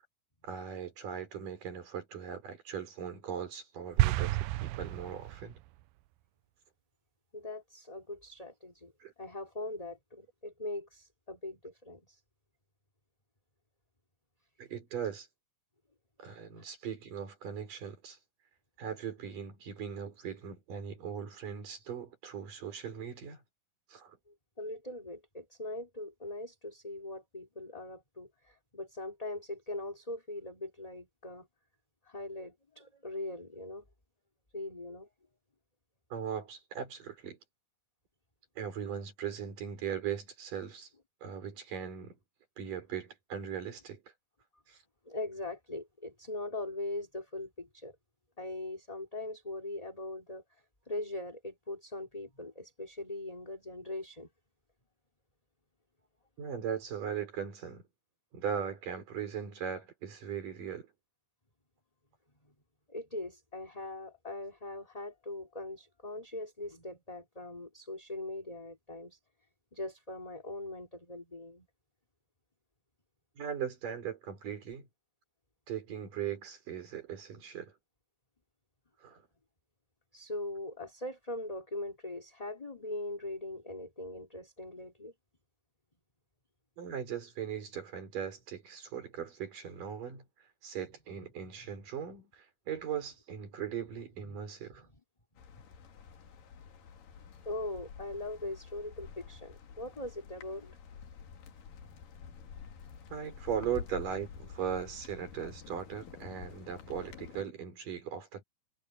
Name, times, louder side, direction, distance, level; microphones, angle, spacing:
voice 1, 0.4-5.5 9.0-9.1 14.6-15.3 16.2-18.2 18.8-23.4 23.9-24.2 36.1-37.4 38.6-40.9 41.2-42.2 42.6-44.0 44.7-44.8 56.4-57.8 58.3-60.9 73.4-74.9 75.7-77.7 79.0-79.2 86.8-90.3 90.6-94.9 103.1-108.4, right 8 dB, 65° right, 5.9 m, -39 dB
sound 1, 4.0-5.6, right 16 dB, 90° right, 2.4 m, -30 dB
voice 2, 7.3-8.9 9.2-12.2 16.6-16.7 24.3-31.5 32.0-33.9 34.5-35.1 44.5-44.6 45.0-48.0 48.4-50.4 50.8-54.3 62.9-69.2 69.7-71.7 80.1-85.1 94.3-94.4 94.7-94.9 97.4-100.8, left 2 dB, 10° left, 2.7 m, -41 dB
sound 2, 95.4-107.4, left 6 dB, 70° left, 3.8 m, -49 dB
omnidirectional pair, 4.1 m